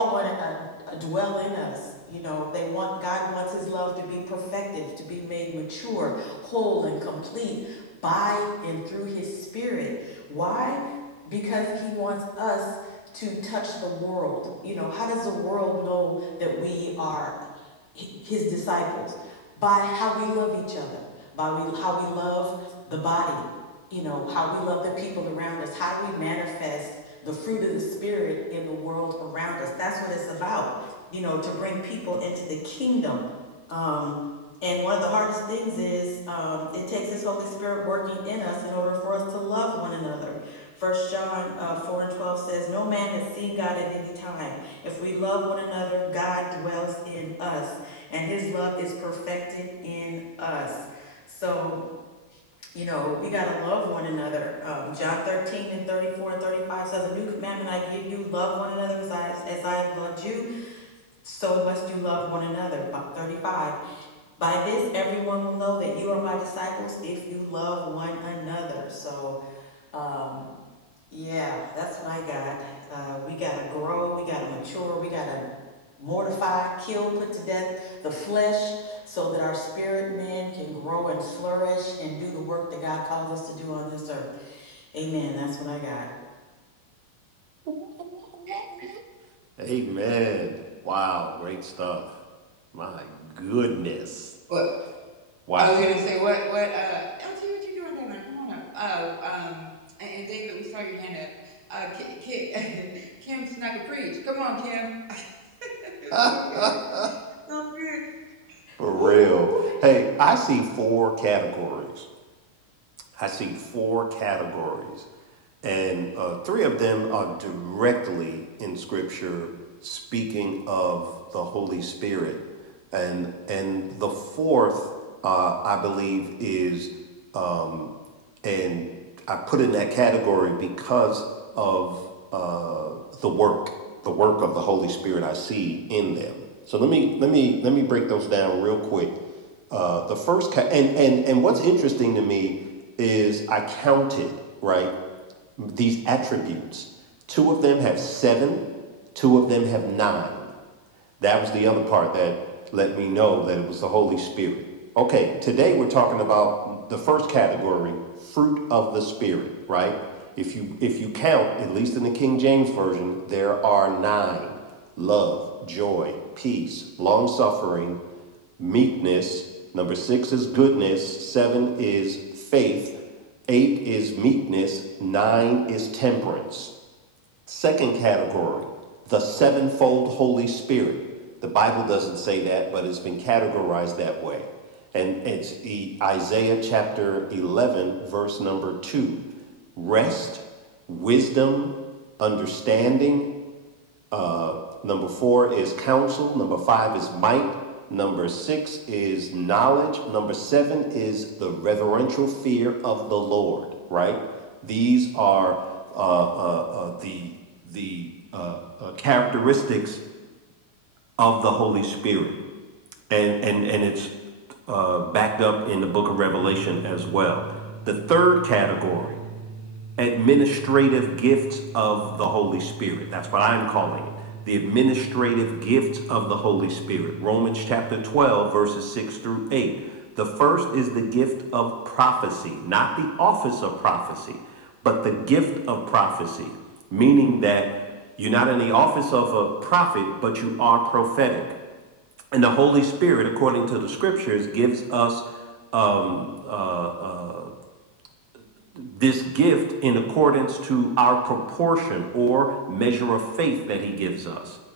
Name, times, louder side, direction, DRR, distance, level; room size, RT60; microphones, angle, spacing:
voice 1, 0.0-1.8 2.1-10.9 11.3-17.3 18.0-21.0 21.3-23.4 23.9-33.2 33.7-34.2 34.6-51.8 52.7-60.9 61.2-64.1 64.4-70.5 71.1-75.4 76.0-86.1 108.7-109.8, left 1 dB, 45° left, -4 dB, 4.1 m, -28 dB
voice 2, 89.6-90.5 90.9-92.0 92.7-93.0 93.4-94.3 95.5-95.7 106.1-107.1 108.8-109.5 109.8-112.1 113.2-114.9 115.6-119.5 119.8-121.1 121.3-122.4 122.9-124.8 125.2-126.9 127.3-127.9 128.4-128.9 129.3-131.3 131.6-132.0 132.3-133.6 134.0-136.4 136.7-139.1 139.7-142.5 143.0-144.3 144.6-144.9 145.6-146.8 147.3-148.6 149.2-150.5 151.2-152.4 152.7-154.6 155.0-158.0 158.2-160.0 160.4-164.6 165.0-168.0 168.6-169.4 169.7-172.8 173.5-176.7 177.5-178.7 179.1-181.0 181.4-184.4 184.9-189.2 189.8-190.3 190.9-191.7 192.2-193.3 194.1-194.6 194.8-197.5 197.9-204.2 204.6-205.6 205.9-207.3 207.7-210.0 211.2-212.3 213.1-214.1 214.7-217.4 217.9-219.2 220.0-224.1 224.5-236.5 236.9-237.7 238.2-241.4 242.3-245.2 245.7-247.5 248.7-254.6, right 5 dB, 65° right, 5 dB, 2.0 m, -22 dB
voice 3, 95.6-99.7 100.0-105.3 105.6-106.8 107.5-108.0 108.5-108.6 108.8-108.9, right 2 dB, 45° right, -2 dB, 2.9 m, -29 dB
sound 1, 216.4-228.2, right 5 dB, 85° right, 0.9 m, -38 dB
23.5 x 9.8 x 3.3 m, 1.3 s
omnidirectional pair, 3.4 m